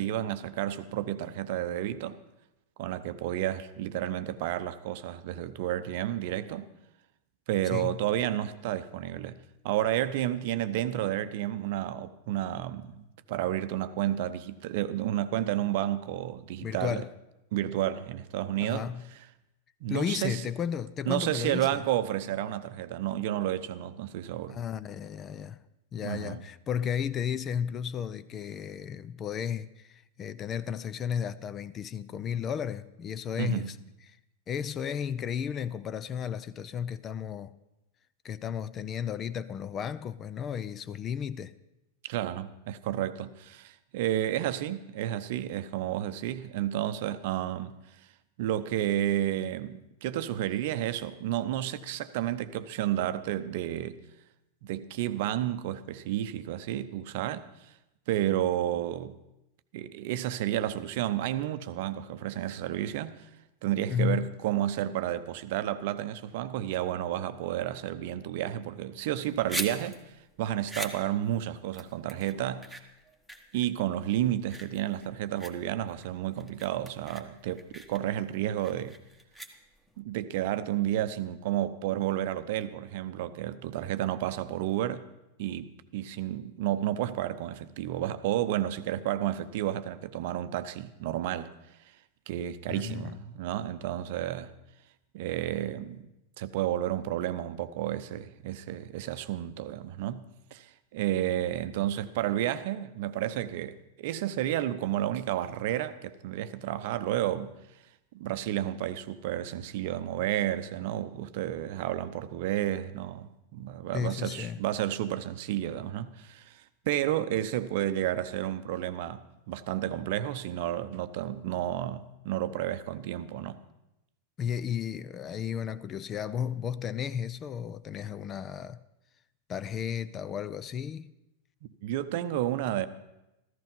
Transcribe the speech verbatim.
iban a sacar su propia tarjeta de débito con la que podías literalmente pagar las cosas desde tu A R T M directo, pero Sí. todavía no está disponible. Ahora A R T M tiene dentro de A R T M una, una para abrirte una cuenta digital, una cuenta en un banco Virtual. digital virtual en Estados Unidos. Ajá. Lo No sé, hice, te si- cuento, te no cuento sé que lo si el banco hice. ofrecerá una tarjeta. No, yo no lo he hecho, no, no estoy seguro. Ah, ya, ya, ya, ya, Ujú. ya. Porque ahí te dice incluso de que podés eh, tener transacciones de hasta veinticinco mil dólares. Y eso Ujú. es, eso es increíble en comparación a la situación que estamos, que estamos teniendo ahorita con los bancos, pues, ¿no? Y sus límites. Claro, es correcto. Eh, es así, es así, es como vos decís. Entonces, am, lo que yo te sugeriría es eso. No, no sé exactamente qué opción darte de, de qué banco específico así usar, pero eh, esa sería la solución. Hay muchos bancos que ofrecen ese servicio. Tendrías que ver Ujú. cómo hacer para depositar la plata en esos bancos y ya bueno, vas a poder hacer bien tu viaje, porque sí o sí para el viaje vas a necesitar pagar muchas cosas con tarjeta y con los límites que tienen las tarjetas bolivianas va a ser muy complicado. O sea, te corres el riesgo de, de quedarte un día sin cómo poder volver al hotel, por ejemplo, que tu tarjeta no pasa por Uber y, y sin, no, no puedes pagar con efectivo. Vas- o bueno, si quieres pagar con efectivo vas a tener que tomar un taxi normal, que es carísimo, Ujú. ¿no? Entonces, eh, se puede volver un problema un poco ese, ese, ese asunto, digamos, ¿no? Eh, entonces, para el viaje, me parece que esa sería el- como la única barrera que tendrías que trabajar. Luego, Brasil es un país súper sencillo de moverse, ¿no? Ustedes hablan portugués, ¿no? Va, va- va Sí, a sí, ser, sí. va a ser súper sencillo, digamos, ¿no? Pero ese puede llegar a ser un problema bastante complejo si no, no, te- no, no lo prevés con tiempo, ¿no? Oye, y hay una curiosidad, ¿vos, vos tenés eso o tenés alguna tarjeta o algo así? Yo tengo una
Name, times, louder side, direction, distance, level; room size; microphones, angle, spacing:
voice 1, 0.0-2.2 2.8-6.7 7.5-9.3 9.6-17.0 17.5-18.9 19.8-20.4 21.1-24.6 26.0-26.4 33.4-33.7 42.0-47.7 48.4-54.0 54.6-57.5 58.1-59.2 59.7-63.3 63.6-70.0 70.4-72.7 73.5-79.0 80.0-85.0 85.4-91.5 92.3-94.5 95.1-96.1 96.4-100.2 100.5-107.5 108.1-123.6 131.8-132.9, right 12 dB, 50° right, 0.7 m, -31 dB
voice 2, 7.6-8.0 16.6-17.1 18.6-19.1 19.9-21.8 24.5-25.6 25.9-33.8 34.5-37.5 38.2-41.5 63.9-64.3 92.7-93.2 113.9-114.6 124.4-128.8 129.5-131.1, left 8 dB, 25° left, 0.5 m, -33 dB
sound 1, 69.1-80.0, right 1 dB, ahead, 1.3 m, -42 dB
14.5 x 14.5 x 5.3 m
figure-of-eight pair, 90°, 0 cm